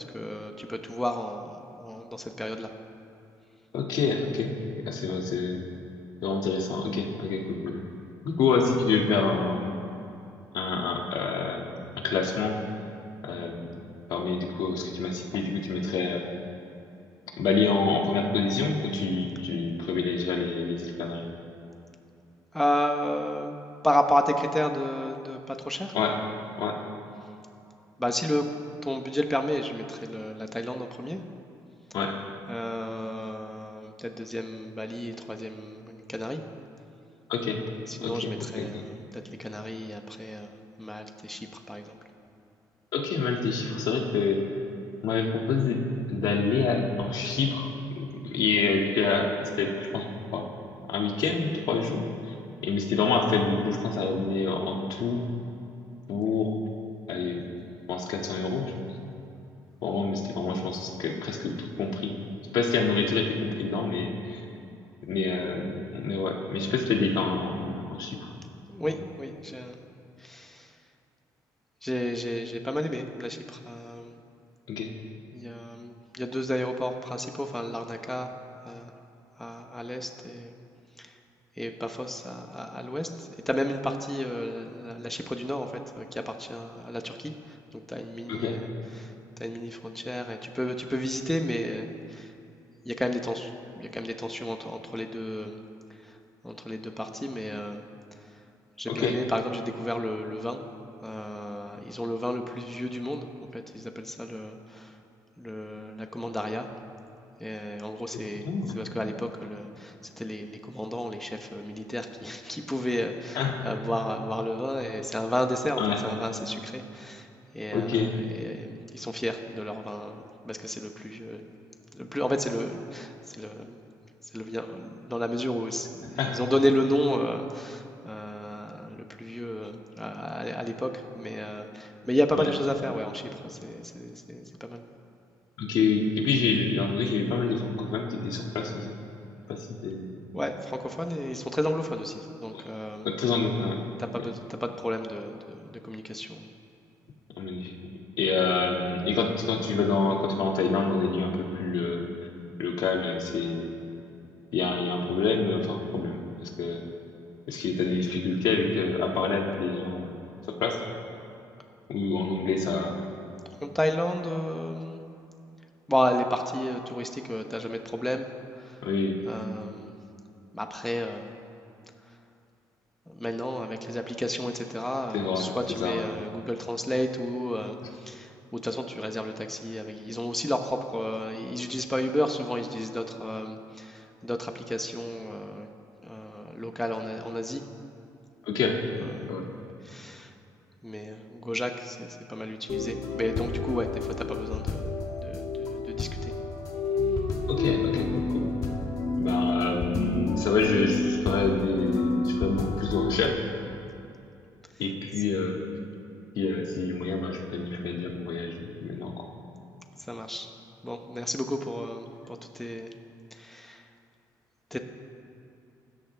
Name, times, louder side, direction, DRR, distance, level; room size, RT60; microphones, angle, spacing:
voice 1, 0.0-2.7 22.5-23.5 23.8-26.0 28.0-28.5 28.8-31.2 32.5-36.4 37.9-42.0 68.7-69.8 70.2-70.7 71.8-74.2 75.3-78.3 78.6-78.9 79.4-80.5 81.0-81.2 81.6-92.3 92.8-95.6 96.0-96.2 96.4-97.8 98.8-100.6 101.0-105.0 105.4-106.7 107.4-117.3 117.5-121.5 121.9-123.8 124.3-134.8 140.3-143.1 144.0-146.4 163.6-165.0 165.9-168.3 168.5-168.9 169.3-169.9 170.5-171.3 173.1-185.7 186.0-187.6 189.0-189.3 189.8-190.3 190.8-194.9 195.2-196.3 210.0-210.5 210.8-212.9 213.3-213.8 214.7-214.8, left 1 dB, 5° left, 4 dB, 0.9 m, -32 dB
voice 2, 3.7-5.6 6.2-7.8 8.2-9.8 10.5-12.6 13.2-13.8 14.1-16.2 17.4-21.3 25.9-26.2 26.6-26.8 31.9-32.2 37.3-37.6 38.0-38.8 42.9-44.4 45.0-45.8 46.1-47.7 48.0-50.5 50.9-52.0 52.6-55.3 56.1-56.6 57.1-57.4 57.9-59.0 59.8-62.2 62.5-64.4 65.1-68.2 74.7-74.9 88.3-88.6 98.9-99.2 108.1-108.8 113.4-113.6 115.8-116.0 117.7-118.1 126.2-126.4 132.4-132.5 135.6-138.9 139.5-140.1 143.0-143.8 147.4-147.7 148.2-152.1 152.6-153.7 154.5-156.8 157.5-160.2 160.6-160.8 161.9-163.0 168.8-169.2 175.1-175.5 175.8-176.0 188.4-189.5 197.5-198.4 199.2-203.4 204.8-205.6 206.4-209.3, left 4 dB, 75° left, 2 dB, 2.0 m, -27 dB
sound 1, 192.7-203.3, left 3 dB, 55° left, 1.7 m, -30 dB
25.0 x 14.0 x 3.4 m, 2.7 s
cardioid pair, 145°, 7 cm